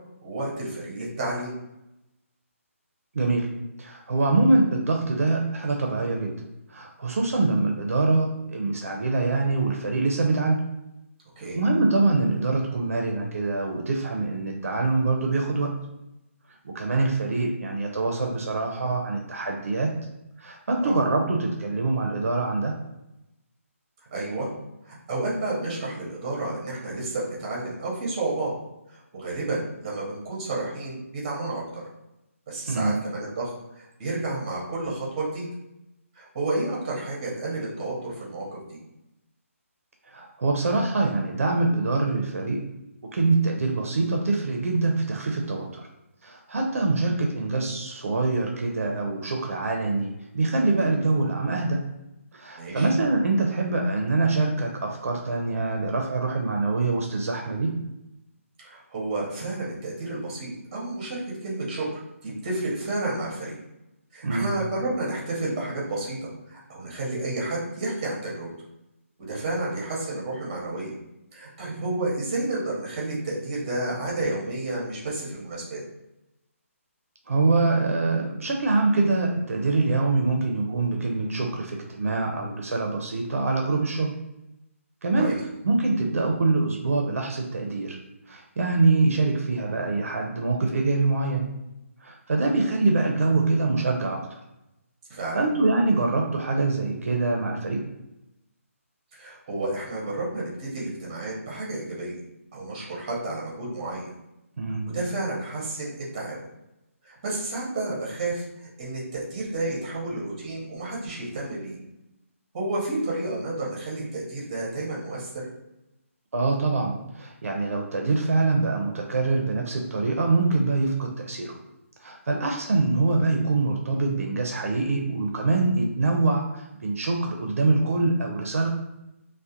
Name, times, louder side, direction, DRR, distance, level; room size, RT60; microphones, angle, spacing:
voice 1, 0.2-1.5 11.4-11.6 20.8-21.0 24.1-24.5 24.8-28.5 29.1-31.8 32.5-35.5 36.1-38.6 52.6-52.9 58.6-63.6 64.1-68.5 69.2-70.9 71.3-75.8 85.2-85.4 95.1-95.4 99.1-102.2 102.5-104.1 104.9-106.5 107.0-111.8 112.5-115.4, right 2 dB, 25° right, -5 dB, 0.8 m, -31 dB
voice 2, 3.1-3.5 3.8-6.3 6.7-10.6 11.5-15.7 16.6-19.9 20.4-22.7 32.7-32.9 40.1-42.6 43.1-45.8 46.2-51.8 52.3-57.8 64.2-64.5 77.3-84.2 85.0-85.3 85.6-88.0 88.3-91.5 92.0-94.2 95.3-97.8 104.6-104.9 116.3-121.6 122.0-128.7, right 3 dB, 70° right, 1 dB, 0.5 m, -24 dB
2.3 x 2.1 x 2.7 m, 0.90 s
hypercardioid pair, 165°, 8 cm